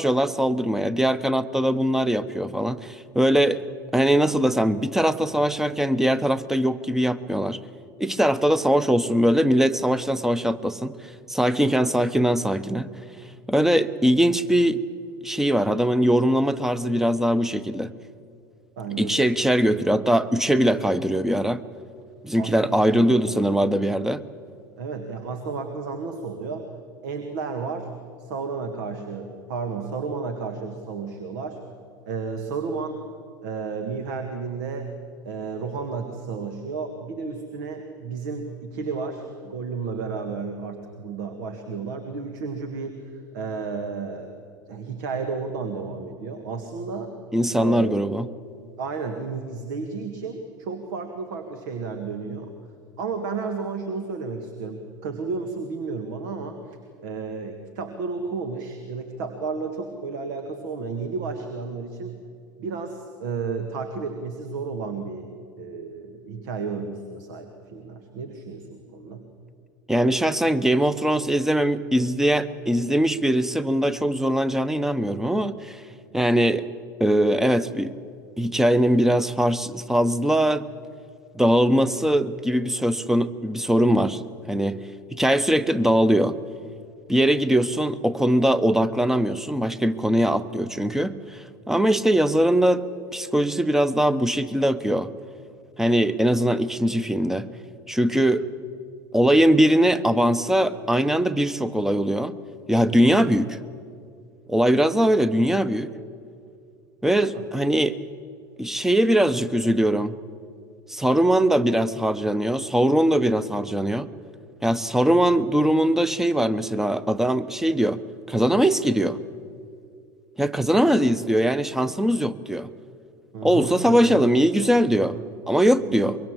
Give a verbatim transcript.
başlıyorlar saldırmaya. Diğer kanatta da bunlar yapıyor falan. Öyle hani nasıl desem bir tarafta savaş varken diğer tarafta yok gibi yapmıyorlar. İki tarafta da savaş olsun böyle. Millet savaştan savaşa atlasın. Sakinken sakinden sakine. Öyle ilginç bir şey var. Adamın yorumlama tarzı biraz daha bu şekilde. Aynen. İkişer ikişer götürüyor. Hatta üçe bile kaydırıyor bir ara. Bizimkiler ayrılıyordu sanırım arada bir yerde. Evet, yani aslında baktığınız zaman nasıl oluyor? Entler var, Sauron'a karşı, pardon, Saruman'a karşı savaşıyorlar. Ee, Saruman e, Miğfer dilinde e, Rohan'la savaşıyor. Bir de üstüne bizim ikili var, Gollum'la beraber artık burada başlıyorlar. Bir de üçüncü bir e, hikaye de oradan devam ediyor. Aslında insanlar grubu. Aynen, izleyici için çok farklı farklı şeyler dönüyor. Ama ben her zaman şunu söylemek istiyorum. Katılıyor musun bilmiyorum bana ama e, kitapları okumamış ya da kitaplarla çok böyle alakası olmayan yeni başlayanlar için biraz e, takip etmesi zor olan bir e, hikaye örgüsüne sahip filmler. Ne düşünüyorsun bu konuda? Yani şahsen Game of Thrones izlemem, izleyen, izlemiş birisi bunda çok zorlanacağına inanmıyorum ama yani e, evet bir hikayenin biraz fazla dağılması gibi bir söz konu bir sorun var. Hani hikaye sürekli dağılıyor. Bir yere gidiyorsun, o konuda odaklanamıyorsun. Başka bir konuya atlıyor çünkü. Ama işte yazarın da psikolojisi biraz daha bu şekilde akıyor. Hani en azından ikinci filmde. Çünkü olayın birine avansa aynı anda birçok olay oluyor. Ya dünya büyük. Olay biraz daha öyle, dünya büyük. Ve hani şeye birazcık üzülüyorum. Saruman da biraz harcanıyor. Sauron da biraz harcanıyor. Ya Saruman durumunda şey var mesela, adam şey diyor. Kazanamayız ki diyor. Ya kazanamayız diyor. Yani şansımız yok diyor. Olsa savaşalım iyi güzel diyor. Ama yok diyor.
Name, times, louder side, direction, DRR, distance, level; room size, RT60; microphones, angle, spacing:
voice 1, 0.0-3.6 3.9-7.6 8.0-10.9 11.3-12.9 13.5-14.8 15.2-17.9 19.0-21.6 22.2-24.2 47.3-48.3 69.9-75.8 76.1-76.7 77.0-77.9 78.4-80.6 81.3-84.2 84.5-84.8 85.1-86.4 87.1-92.8 93.1-95.1 95.8-97.5 97.9-98.5 99.1-102.3 102.7-103.6 104.5-105.9 107.0-108.0 108.6-110.2 110.9-114.1 114.6-118.0 118.3-119.2 120.4-122.7 123.4-125.2 125.5-126.2, equal, 5° right, 14 dB, 1.0 m, -21 dB
voice 2, 18.8-19.2 22.3-23.2 24.8-26.7 27.0-27.9 28.2-31.6 32.1-33.0 33.4-34.9 35.2-43.0 43.3-44.4 44.7-47.1 47.6-48.0 48.8-52.5 53.0-56.8 57.0-62.2 62.6-65.3 65.6-69.2 107.3-107.5 123.3-124.2 125.0-125.3 125.9-126.1, right 4 dB, 60° right, 6 dB, 2.0 m, -32 dB
24.5 x 23.0 x 7.8 m, 2.3 s
figure-of-eight pair, 75°, 11 cm